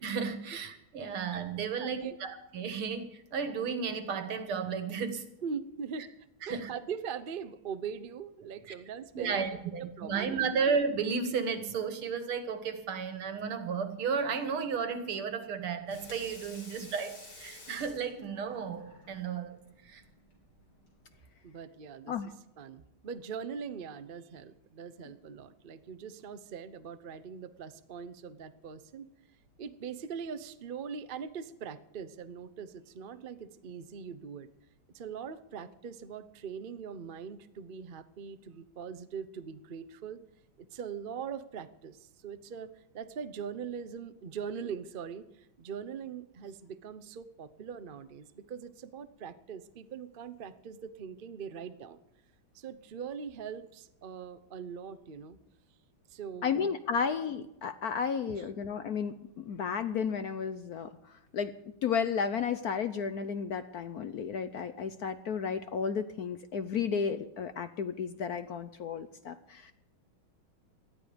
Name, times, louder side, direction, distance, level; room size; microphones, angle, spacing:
voice 1, 0.0-5.3 6.4-6.7 8.7-8.8 9.1-19.6 19.8-20.0, right 5 dB, 90° right, 2.5 m, -33 dB
voice 2, 1.8-2.2 5.4-6.1 6.5-9.5 9.8-10.5 21.4-22.1 22.6-29.1 29.6-34.5 34.9-40.2 40.6-52.0 52.5-55.4 56.1-56.6 58.3-58.4, right 6 dB, 65° right, 0.5 m, -41 dB
Water tap faucet / Sink (filling or washing), 15.7-21.2, left 2 dB, 80° left, 4.6 m, -52 dB
voice 3, 56.4-60.9 61.3-61.5 61.8-69.7, left 6 dB, 65° left, 1.0 m, -33 dB
19.0 x 13.0 x 5.2 m
omnidirectional pair, 2.3 m